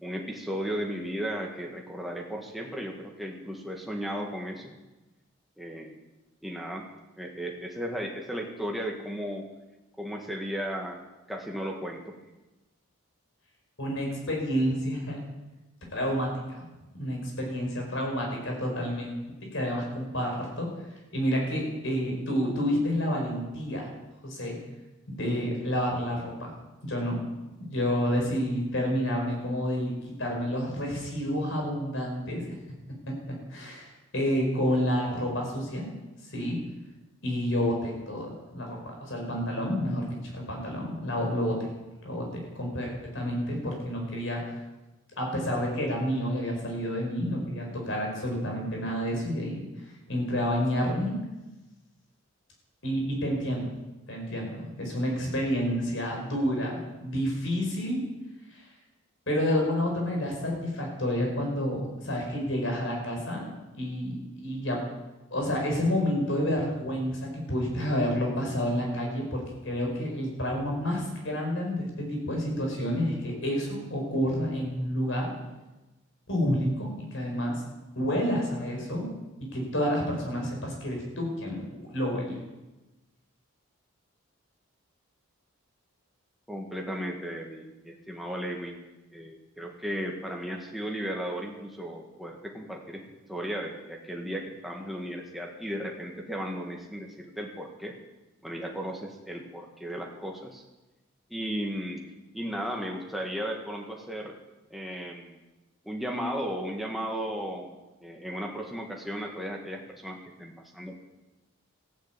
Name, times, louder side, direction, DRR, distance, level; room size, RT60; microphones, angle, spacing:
voice 1, 0.0-4.8 5.6-6.0 6.4-6.9 7.2-9.5 10.0-11.0 11.3-12.2 86.5-88.8 89.1-93.0 93.3-98.0 98.4-100.6 101.3-102.1 102.3-104.4 104.7-105.3 105.8-110.9, equal, ahead, 0 dB, 1.8 m, -35 dB
voice 2, 13.8-15.2 15.9-16.7 16.9-19.1 19.5-20.7 21.1-23.9 24.2-24.6 25.1-26.5 26.8-27.2 27.6-29.9 30.2-32.4 33.1-35.8 36.3-36.6 37.2-41.6 42.0-42.3 42.6-44.4 45.2-49.7 50.1-51.2 52.8-53.7 54.1-58.0 58.5-58.6 59.3-63.4 63.7-64.8 65.3-75.3 76.3-77.6 78.0-79.1 79.4-81.6 81.9-82.4, equal, 60° left, 0 dB, 5.3 m, -29 dB
14.5 x 9.9 x 8.4 m, 1.1 s
head